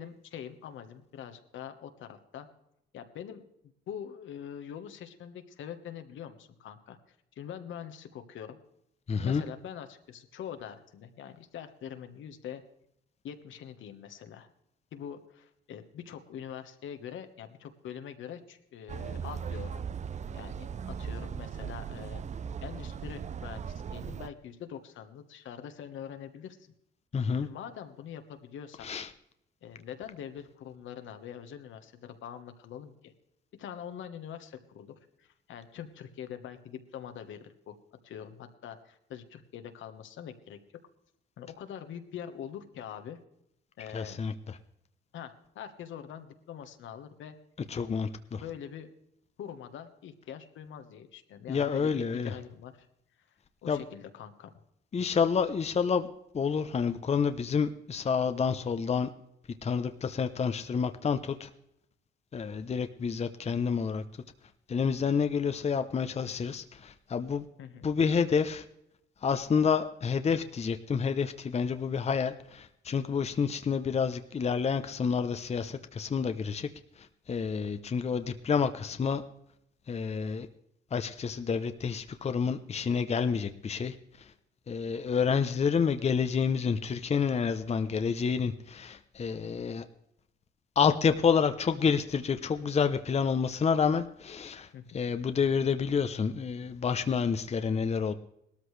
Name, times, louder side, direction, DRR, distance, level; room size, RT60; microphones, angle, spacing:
voice 1, 0.0-2.5 2.9-3.4 3.9-7.0 7.4-8.6 9.2-12.6 13.2-14.5 14.9-19.8 20.3-22.2 22.6-26.6 27.4-28.9 29.6-33.1 33.5-37.8 38.0-40.6 41.4-43.2 43.8-44.2 45.1-47.3 48.3-48.9 49.4-52.9 53.6-54.6 67.6-67.9 94.7-94.9, left 9 dB, 75° left, 8 dB, 1.4 m, -44 dB
voice 2, 9.1-9.4 27.1-27.5 28.8-29.1 43.9-44.6 47.7-48.4 51.5-52.3 53.7-53.8 54.9-56.1 56.3-59.1 59.6-61.5 62.3-64.0 64.7-67.4 67.8-68.6 69.2-76.7 77.0-79.2 79.9-80.5 80.9-84.0 84.7-89.8 90.8-94.7 94.9-98.1, left 6 dB, 35° left, 9 dB, 0.7 m, -29 dB
sound 1, 18.9-24.3, right 7 dB, 35° right, 0.5 m, -38 dB
18.5 x 13.0 x 3.3 m, 0.78 s
cardioid pair, 90°, 20 cm